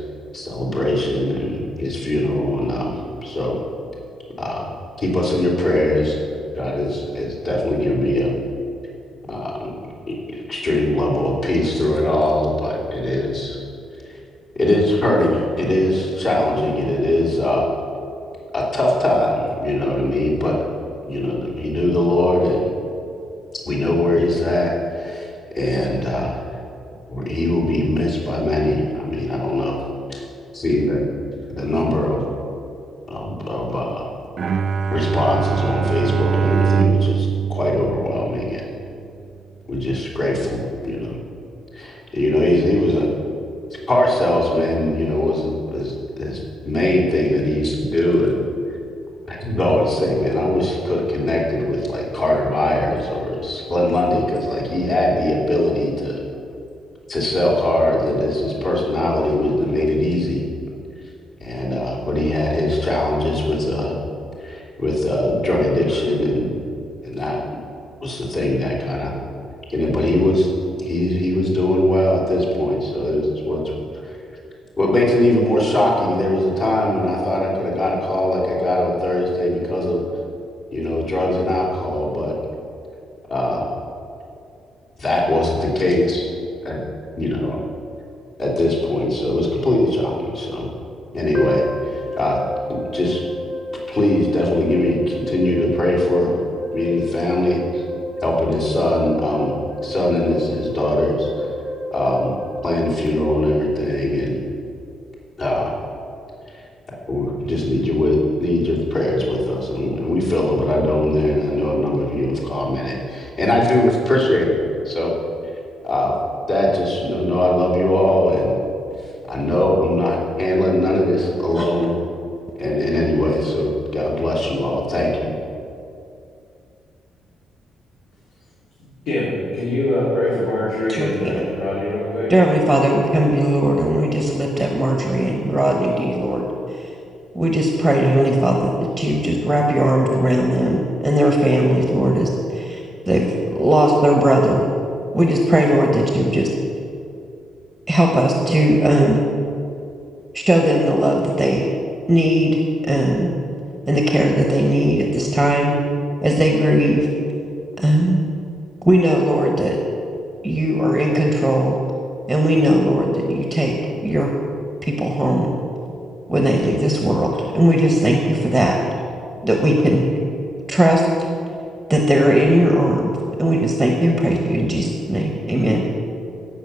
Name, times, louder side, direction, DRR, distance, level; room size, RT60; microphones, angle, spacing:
voice 1, 0.3-3.6 4.4-6.2 6.5-8.3 9.3-9.5 10.1-13.6 14.1-14.2 14.6-17.7 18.5-20.5 21.1-22.7 23.7-25.3 25.5-26.4 27.1-29.8 30.1-30.2 30.5-31.1 31.6-32.2 33.1-34.1 34.9-38.7 39.7-41.2 41.7-43.1 43.9-48.8 49.3-56.2 57.1-60.4 61.4-63.9 64.4-66.6 67.0-67.4 68.0-69.2 69.7-70.5 70.8-74.1 74.8-80.0 80.7-82.3 83.3-83.7 85.0-86.3 86.6-86.8 87.2-87.6 88.4-90.7 91.1-92.4 92.7-93.2 93.9-96.4 96.7-97.8 98.2-99.6 99.8-101.5 101.9-102.4 102.6-104.4 105.4-105.7 106.5-106.6 107.1-114.5 114.8-115.1 115.8-116.2 116.5-118.6 119.3-121.9 122.6-125.3, left 1 dB, 45° left, -6 dB, 3.0 m, -21 dB
Bowed string instrument, 34.4-38.8, right 6 dB, 45° right, 0.3 m, -21 dB
sound 1, 91.3-103.6, left 1 dB, 15° left, 1.2 m, -30 dB
voice 2, 129.0-132.3, left 1 dB, 70° left, -8 dB, 3.3 m, -22 dB
voice 3, 130.9-131.5 132.3-136.9 137.3-144.7 145.1-146.5 147.9-149.2 150.3-151.7 152.1-153.3 153.9-155.8 156.2-157.1 157.8-158.2 158.8-159.8 160.4-161.8 162.3-164.3 164.9-165.5 166.3-168.8 169.4-170.0 170.7-171.3 171.9-173.1 173.4-175.8, equal, 10° right, 0 dB, 1.1 m, -18 dB
16.5 x 5.6 x 6.8 m, 2.6 s
cardioid pair, 150°, 0 cm